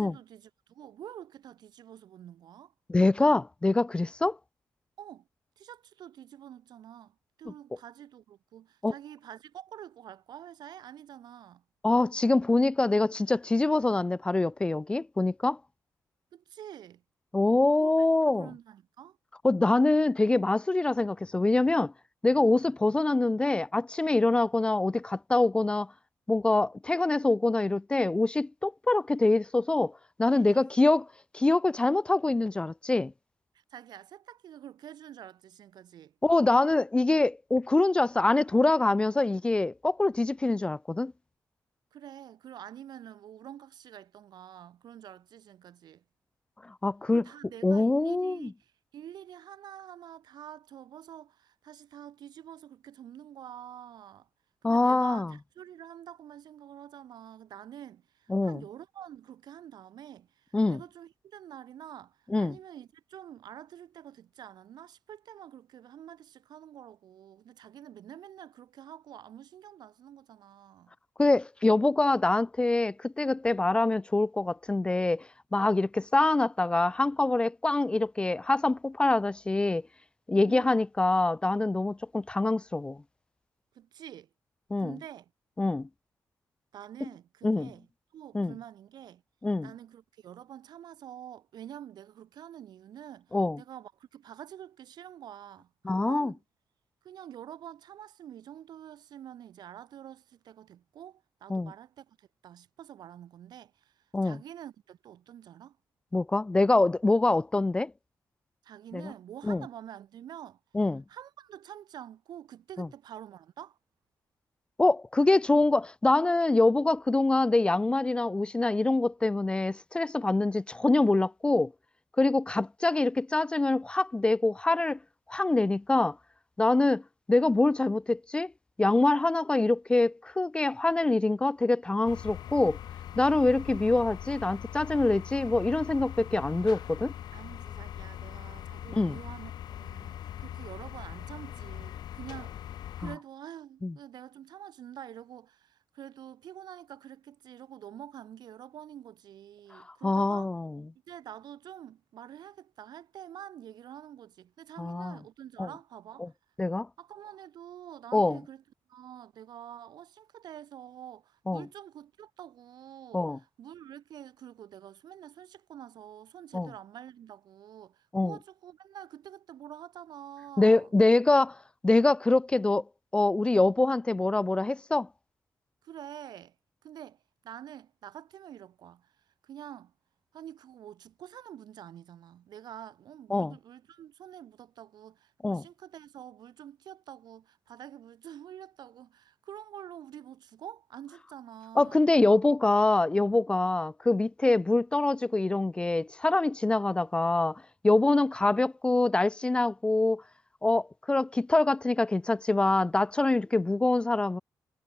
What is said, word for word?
어. 자켓도 뒤집어 두고 뭘 그렇게 다 뒤집어서 벗는 거야? 내가? 내가 그랬어? 어. 티셔츠도 뒤집어 놓잖아. 어 그리고 어 바지도 그렇고. 어 자기 바지 거꾸로 입고 갈 거야, 회사에? 아니잖아. 아 지금 보니까 내가 진짜 뒤집어서 놨네 바로 옆에 여기 보니까. 그치? 그거 맨날 어. 그런다니까? 어 나는 되게 마술이라 생각했어. 왜냐면 내가 옷을 벗어놨는데 아침에 일어나거나 어디 갔다 오거나 뭔가 퇴근해서 오거나 이럴 때 옷이 똑바랗게 돼 있어서 나는 내가 기억, 기억을 잘못하고 있는 줄 알았지. 자기야, 세탁기가 그렇게 해주는 줄 알았지, 지금까지. 어, 나는 이게, 어, 그런 줄 알았어. 안에 돌아가면서 이게 거꾸로 뒤집히는 줄 알았거든? 그래. 그리고 아니면은 뭐 우렁각시가 있던가 그런 줄 알았지, 지금까지. 아, 그걸 그, 다 내가 오, 일일이 일일이 하나하나 다 접어서 다시 다 뒤집어서 그렇게 접는 거야. 근데 내가 아, 잔소리를 한다고만 생각을 하잖아. 나는 한 어, 여러 번 그렇게 한 다음에 응, 내가 좀 힘든 날이나 응. 아니면 이제 좀 알아들을 때가 됐지 않았나 싶을 때만 그렇게 한마디씩 하는 거라고. 근데 자기는 맨날 맨날 그렇게 하고 아무 신경도 안 쓰는 거잖아. 근데 여보가 나한테 그때그때 말하면 좋을 것 같은데 막 이렇게 쌓아놨다가 한꺼번에 꽝 이렇게 하산 폭발하듯이 얘기하니까 나는 너무 조금 당황스러워. 그치? 응, 근데 응, 나는 응, 그게 또 응, 불만인 게 응, 나는 그렇게 여러 번 참아서 왜냐면 내가 그렇게 하는 이유는 어, 내가 막 그렇게 바가지 긁기 싫은 거야. 한 아, 번 그냥 여러 번 참았으면 이 정도였으면 이제 알아들었을 때가 됐고 나도 어, 말할 때가 됐다 싶어서 말하는 건데 어, 자기는 근데 또 어떤지 알아? 뭐가? 내가, 어- 뭐가 어떤데? 내가? 자기는 뭐 하나 응, 마음에 안 들면 응, 한 번도 참지 않고 응. 그때그때 바로 말한다? 어, 그게 좋은 거. 나는 여보가 그동안 내 양말이나 옷이나 이런 것 때문에 스트레스 받는지 전혀 몰랐고, 그리고 갑자기 이렇게 짜증을 확 내고 화를 확 내니까 나는 내가 뭘 잘못했지? 양말 하나가 이렇게 크게 화낼 일인가? 되게 당황스럽고, 나를 왜 이렇게 미워하지? 나한테 짜증을 내지? 뭐 이런 생각밖에 안 들었거든? 아니지 자기야 내가 자기를 응. 미워하면은 그렇게 여러 번 안 참지 그냥 아, 그래도 아유 응. 그래, 내가 좀 참아준다 이러고 그래도 피곤하니까 그랬겠지 이러고 넘어간 게 여러 번인 거지 그러다가 아, 이제 나도 좀 말을 해야겠다 할 때만 얘기를 하는 거지 근데 아, 자기는 어떤지 어, 알아? 봐봐 어, 내가? 아까만 해도 나한테 어, 그랬잖아. 내가 어 싱크대에서 물 어, 좀 그 튀었다고. 어, 물 왜 이렇게 그리고 내가 손- 맨날 손 씻고 나서 손 제대로 어, 안 말린다고. 그거 어. 가지고 맨날 그때그때 뭐라 내, 하잖아. 내가, 내가 그렇게 너, 어, 우리 여보한테 뭐라 뭐라 했어? 그래. 근데 나는 나 같으면 이럴 거야. 그냥 아니 그거 뭐 죽고 사는 문제 아니잖아. 내가 어, 물, 어, 물 좀 손에 묻었다고 뭐 어. 싱크대에서 물 좀 튀었다고 바닥에 물 좀 흘렸다고 그런 걸로 우리 뭐 죽어? 안 아, 죽잖아. 근데 여보가, 여보가 그 밑에 물 떨어지고 이런 게 사람이 지나가다가 여보는 가볍고 날씬하고, 어, 그런 깃털 같으니까 괜찮지만 나처럼 이렇게 무거운 사람은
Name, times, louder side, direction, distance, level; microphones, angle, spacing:
voice 1, 0.0-2.7 5.0-5.3 5.6-11.6 16.3-17.0 17.8-19.2 30.3-30.6 33.5-36.1 41.9-46.0 47.1-54.3 54.6-70.9 80.4-80.8 83.7-84.3 84.8-85.3 86.7-87.9 88.1-89.2 89.6-96.4 97.0-105.8 108.6-110.6 111.1-113.8 137.3-150.5 151.1-156.3 157.0-158.6 158.9-170.9 175.8-176.6 176.8-179.9 180.3-192.0, right 10 dB, 90° right, 3.9 m, -47 dB
voice 2, 2.9-4.4 8.8-8.9 11.8-15.6 17.3-18.5 19.4-21.9 22.2-25.9 26.3-29.9 30.2-31.1 31.3-33.1 36.2-41.1 46.8-47.2 47.6-48.5 54.6-55.3 58.3-58.6 60.5-60.8 62.3-62.6 71.2-79.8 80.3-83.0 84.7-84.9 85.6-85.9 87.4-87.7 88.3-88.5 89.4-89.7 93.3-93.6 95.8-96.3 101.5-101.7 104.1-104.4 106.1-107.9 108.9-109.1 109.5-109.6 110.7-111.0 112.8-112.9 114.8-121.7 122.2-125.0 125.3-126.2 126.6-127.0 127.3-128.5 128.8-132.8 133.2-137.1 138.9-139.2 143.0-143.1 143.8-143.9 150.0-150.7 154.8-155.1 155.6-155.7 156.2-156.3 156.6-156.9 158.1-158.4 161.5-161.6 163.1-163.4 166.5-166.7 168.1-168.3 170.6-171.6 171.8-172.8 173.1-175.1 183.3-183.5 185.4-185.6 191.8-200.2 200.6-204.4, left 2 dB, 15° left, 0.6 m, -25 dB
sound 1, 132.1-143.2, left 11 dB, 90° left, 0.8 m, -41 dB
wide cardioid pair, 170°, 7 cm